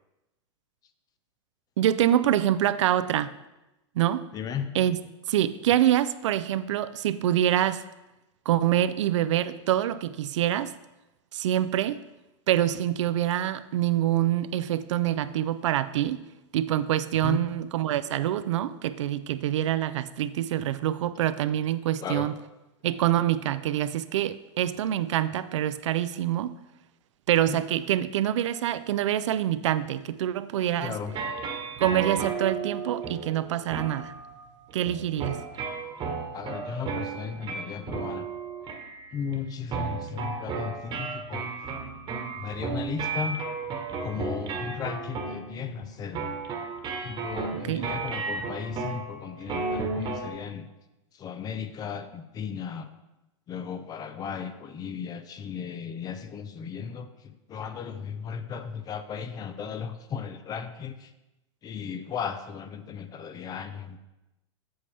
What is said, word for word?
Yo tengo, por ejemplo, acá otra, ¿no? Dime. Es, sí, ¿qué harías, por ejemplo, si pudieras comer y beber todo lo que quisieras siempre, pero sin que hubiera ningún efecto negativo para ti, tipo en cuestión como de salud, ¿no? Que te, di- que te diera la gastritis y el reflujo, pero también en cuestión Claro. económica, que digas, es que esto me encanta, pero es carísimo, pero o sea, que, que, que no hubiera esa, que no hubiera esa limitante, que tú lo pudieras Claro. comer y hacer todo el tiempo y que no pasara nada. ¿Qué elegirías? A ver, yo en lo personal intentaría probar muchísimos platos distintos, tipo, me haría una lista como un ranking de diez a cero. Tipo, ¿Ok? me iría como por países, por continentes. Comenzaría en Sudamérica, Argentina, luego Paraguay, Bolivia, Chile, y así como subiendo, probando los mejores platos de cada país y anotándolos como en el ranking. Y, ¡buah! Seguramente me tardaría años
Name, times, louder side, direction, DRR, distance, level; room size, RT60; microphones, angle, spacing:
voice 1, 1.8-3.3 4.0-4.3 4.7-5.0 5.3-7.8 8.5-10.7 11.3-12.0 12.5-16.2 16.5-22.3 22.8-26.5 27.3-31.0 31.8-34.1 34.7-35.4 47.5-47.9, right 12 dB, 80° right, 14 dB, 0.5 m, -25 dB
voice 2, 4.3-4.8 17.2-17.4 20.6-20.7 22.0-22.3 27.5-27.6 30.8-31.1 36.3-38.3 39.1-41.5 42.4-43.4 44.0-46.3 47.0-50.7 51.2-52.9 53.5-61.1 61.6-64.0, left 7 dB, 25° left, 11 dB, 0.6 m, -35 dB
sound 1, 31.1-39.4 39.7-50.3, right 4 dB, 30° right, 1.3 m, -34 dB
8.2 x 7.8 x 3.3 m, 0.97 s
supercardioid pair, 130°, 15 cm